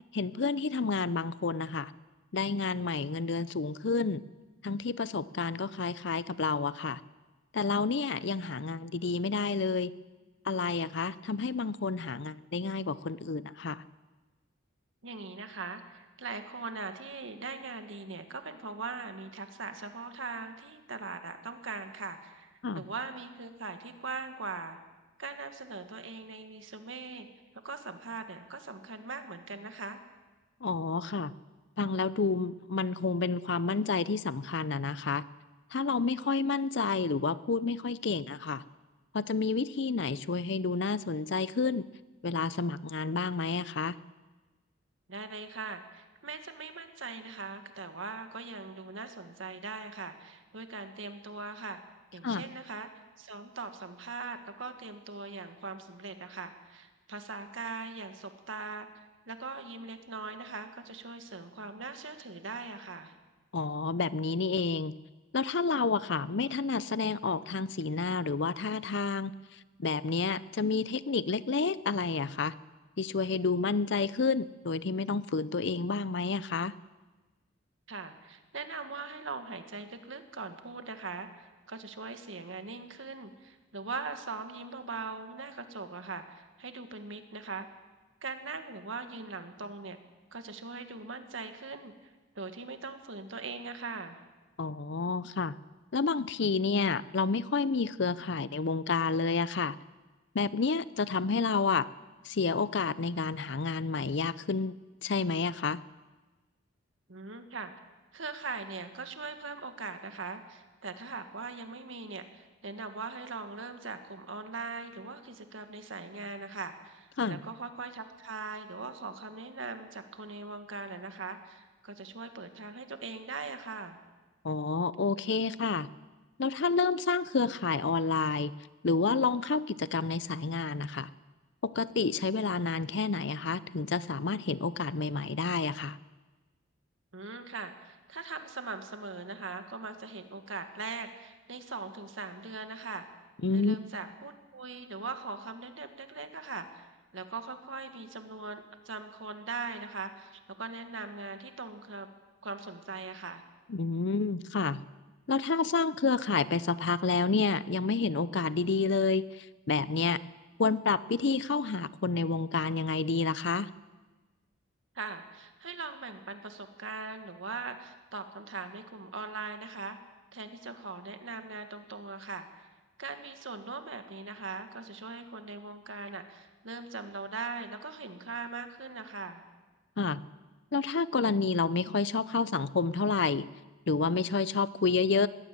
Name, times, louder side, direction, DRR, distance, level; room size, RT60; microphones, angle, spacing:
voice 1, 0.1-1.9 2.3-4.2 4.6-7.0 7.5-9.9 10.5-13.8 22.6-22.8 30.6-31.3 31.8-35.2 35.7-38.6 39.1-41.9 42.2-44.0 52.2-52.4 63.5-64.9 65.3-69.3 69.8-72.5 73.0-76.7 94.6-95.5 95.9-99.8 100.3-101.9 102.2-104.7 105.0-105.8 117.2-117.4 124.4-125.9 126.4-128.5 128.8-131.1 131.6-136.0 143.4-143.8 153.7-154.8 155.3-160.2 160.6-163.7 180.0-180.2 180.7-183.5 183.9-185.3, left 4 dB, 65° left, 18 dB, 0.6 m, -29 dB
voice 2, 15.0-24.8 25.2-27.3 27.6-30.0 45.1-51.8 52.1-52.9 53.2-58.9 59.3-63.1 77.9-87.7 88.2-90.0 90.3-94.2 107.1-107.7 108.1-124.0 137.1-143.0 143.5-152.1 152.4-153.4 165.0-170.0 170.3-172.7 173.0-179.4, right 4 dB, 85° right, 7 dB, 1.8 m, -41 dB
21.0 x 16.5 x 7.6 m, 1.2 s
head